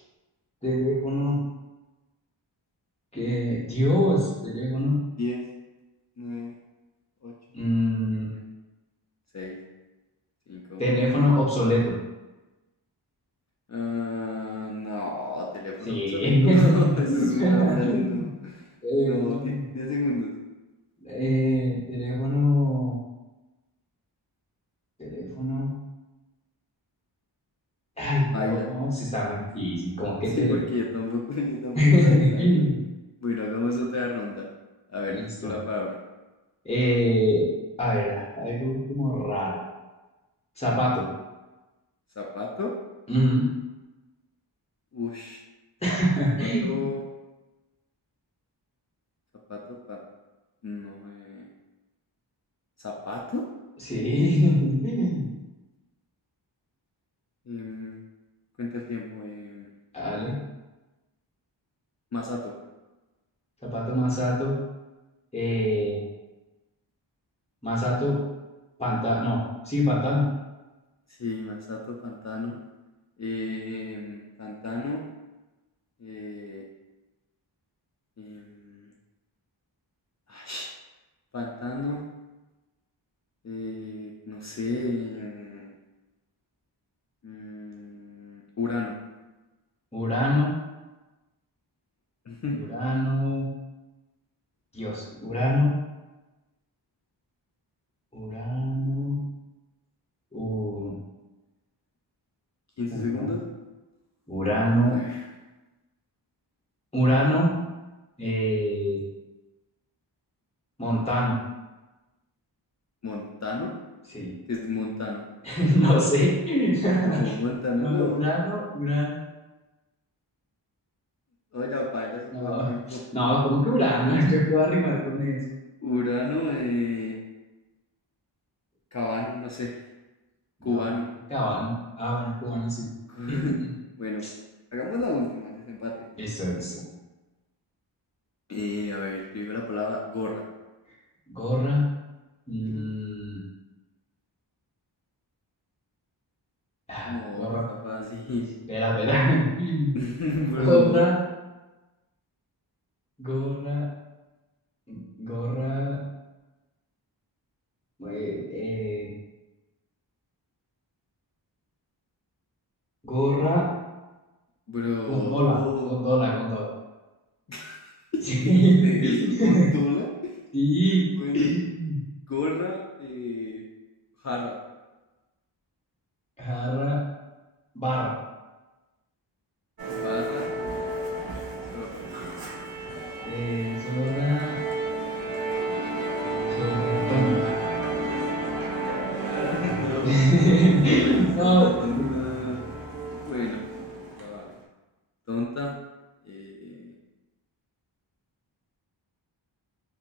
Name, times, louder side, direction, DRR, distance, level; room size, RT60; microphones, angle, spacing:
voice 1, 0.6-1.4 3.1-5.0 7.5-8.3 10.8-11.8 15.9-18.3 18.8-19.6 21.0-23.0 25.0-25.8 28.0-30.6 31.7-32.8 35.1-35.5 36.6-37.5 37.8-39.6 40.6-41.0 43.1-43.5 45.8-46.9 53.8-55.3 59.9-60.4 63.6-64.6 65.3-66.0 67.6-68.2 68.8-69.4 69.6-70.3 89.9-90.5 92.5-93.5 94.7-95.7 98.1-99.2 100.3-100.9 102.9-103.3 104.3-105.0 106.9-107.5 108.2-109.0 110.8-111.3 114.1-114.3 115.4-117.3 117.8-119.2 122.3-125.5 130.6-130.8 131.3-132.9 133.3-133.5 136.2-136.8 141.3-141.9 142.5-143.4 146.9-147.6 148.7-149.9 150.6-151.1 153.2-153.9 154.9-156.0 158.0-159.1 163.0-163.7 165.1-165.6 165.8-166.7 168.2-169.7 170.5-171.1 171.3-172.0 176.4-177.0 177.7-178.1 183.2-184.6 186.5-187.4 190.0-191.7 191.9-192.0, equal, 15° left, -5 dB, 1.0 m, -24 dB
voice 2, 6.2-6.5 7.2-7.3 8.3-8.4 9.3-9.6 10.5-10.8 13.7-20.3 28.3-28.7 30.3-32.5 33.2-34.5 34.9-36.0 42.2-42.7 44.9-45.4 46.4-47.0 49.5-50.0 50.6-51.5 52.8-53.5 57.5-58.0 58.6-59.7 62.1-62.5 71.2-72.6 73.2-75.1 76.0-76.7 78.2-78.9 80.3-80.7 81.3-82.0 83.4-85.7 87.2-88.9 92.3-92.6 102.8-103.4 104.5-105.3 113.0-113.8 114.5-115.3 117.0-118.3 121.5-123.0 125.8-127.2 128.9-129.8 130.6-131.1 133.1-133.6 134.0-134.3 134.7-136.1 138.5-140.4 147.0-148.5 149.9-151.1 164.7-165.9 167.5-170.4 171.2-171.5 172.3-173.6 174.2-174.6 180.0-180.5 181.7-182.0 189.4-190.2 190.8-192.6 193.3-193.6 194.1-194.5 195.3-195.7 196.2-196.9, left 2 dB, 40° left, -2 dB, 0.4 m, -31 dB
Musical instrument, 179.8-194.5, right 2 dB, 50° right, 0.7 m, -31 dB
2.8 x 2.7 x 2.5 m, 1.1 s
wide cardioid pair, 55°, 47 cm